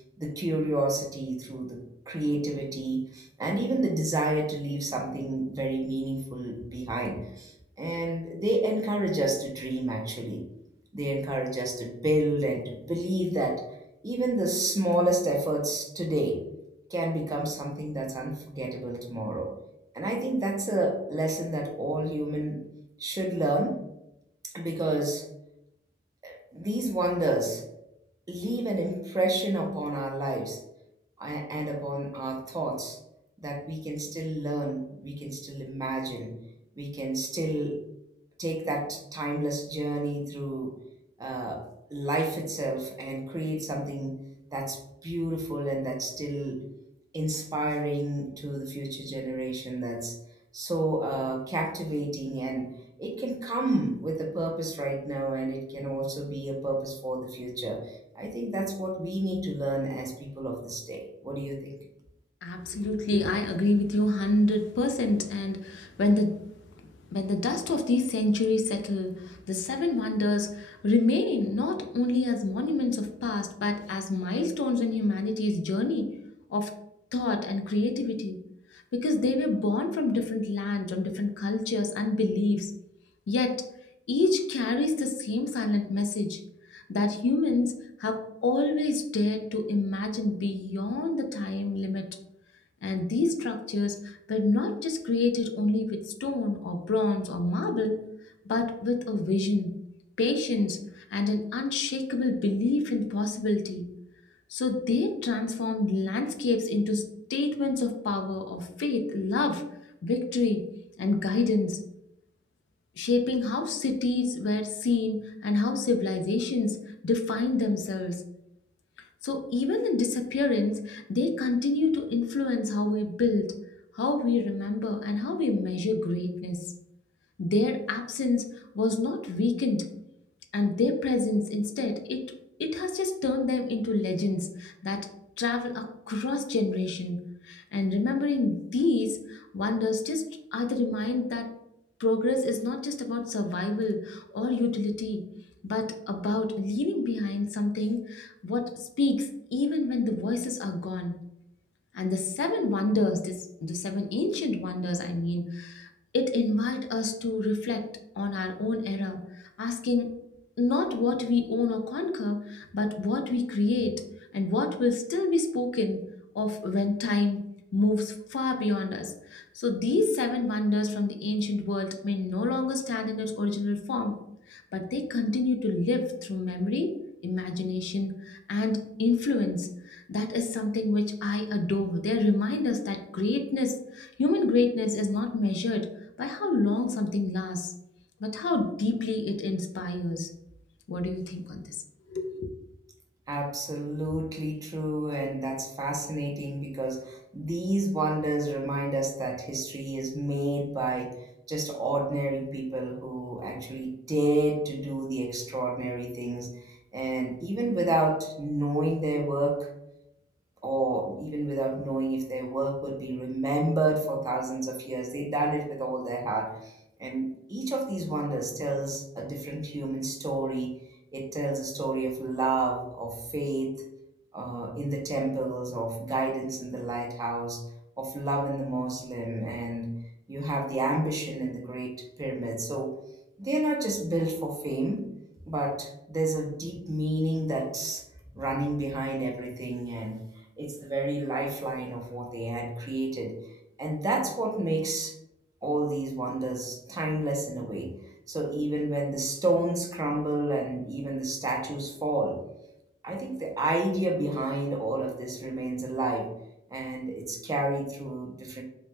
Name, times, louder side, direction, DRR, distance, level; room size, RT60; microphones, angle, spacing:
voice 1, 0.2-1.8 2.1-10.4 10.9-13.6 14.0-16.4 16.9-19.5 19.9-22.6 23.0-23.8 24.4-25.3 26.2-27.6 28.3-30.6 31.2-33.0 33.4-36.3 36.8-37.8 38.4-40.7 41.2-41.6 41.9-44.2 44.5-46.6 47.1-50.1 50.5-52.7 53.0-61.8 193.3-201.1 201.5-209.7 210.6-216.7 217.0-220.7 221.1-223.7 224.3-227.6 228.0-229.9 230.3-231.9 232.2-232.9 233.4-235.1 235.5-238.0 238.3-240.2 240.6-243.3 243.8-245.1 245.6-247.9 248.3-252.4 253.0-256.3 256.7-258.6, right 1 dB, 20° right, 1 dB, 0.3 m, -30 dB
voice 2, 62.4-66.4 67.1-76.1 76.5-76.7 77.1-78.4 78.9-82.7 83.3-83.6 84.1-86.4 86.7-92.1 92.8-98.0 98.5-99.7 100.2-103.8 104.5-107.0 107.3-109.6 110.0-110.6 111.0-111.8 113.0-116.8 117.0-118.2 119.2-123.5 123.9-126.6 127.4-128.5 128.7-129.8 130.5-132.2 132.6-135.1 135.4-137.2 137.5-140.2 140.5-141.5 142.0-145.2 145.6-151.2 151.9-157.9 158.2-159.2 159.6-160.1 160.6-164.0 164.3-166.0 166.3-167.4 167.7-174.2 174.5-176.9 177.2-185.9 186.2-187.7 188.2-190.3 190.9-191.6 192.1-192.5, left 3 dB, 90° left, 7 dB, 0.3 m, -27 dB
2.1 x 2.0 x 2.9 m, 0.81 s
head